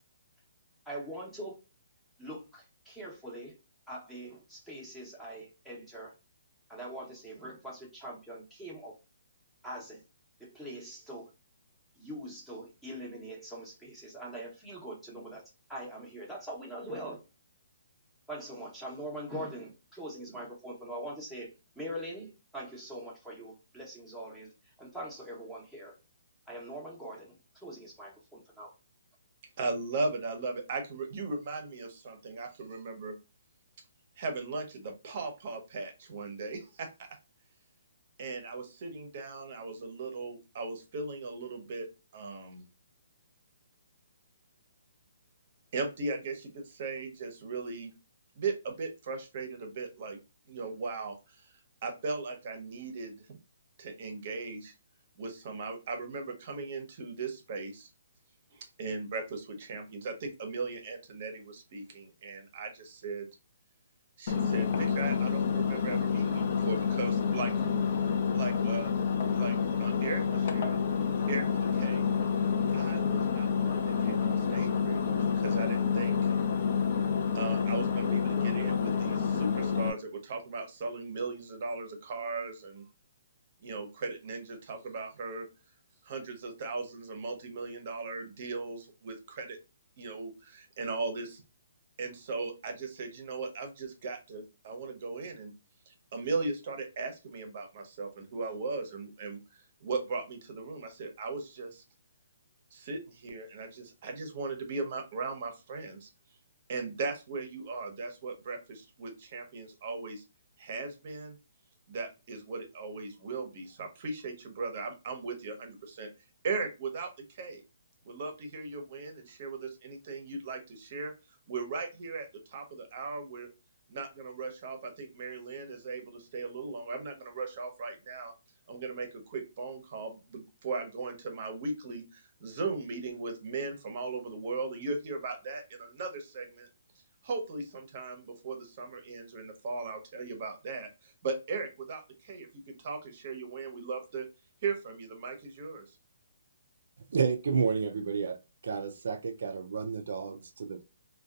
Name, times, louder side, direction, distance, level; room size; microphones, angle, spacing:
voice 1, 0.9-1.6 2.2-3.6 3.9-6.1 6.7-8.9 9.6-10.0 10.4-11.3 12.0-15.4 15.7-17.2 18.3-24.5 24.8-25.9 26.5-28.7, right 1 dB, ahead, 0.7 m, -42 dB
voice 2, 29.6-33.1 34.2-36.9 38.2-41.9 42.1-42.6 45.7-47.9 48.4-50.2 50.5-51.1 51.8-53.4 53.8-54.7 55.2-57.9 58.5-63.3 64.2-67.5 68.3-68.9 69.3-70.8 71.3-72.0 72.7-76.3 77.3-82.8 83.6-85.5 86.1-89.6 90.0-91.4 92.0-95.5 95.9-99.4 99.8-101.8 102.7-106.1 106.7-110.2 110.6-111.4 111.9-116.1 116.4-117.6 118.1-121.1 121.5-123.5 123.9-128.3 128.7-136.7 137.2-144.3 144.6-145.9, right 3 dB, 40° right, 0.7 m, -38 dB
Engine, 64.3-79.9, left 6 dB, 45° left, 0.5 m, -28 dB
voice 3, 147.1-148.4 148.6-150.8, right 5 dB, 70° right, 0.3 m, -30 dB
2.6 x 2.2 x 2.3 m
hypercardioid pair, 170°, 0 cm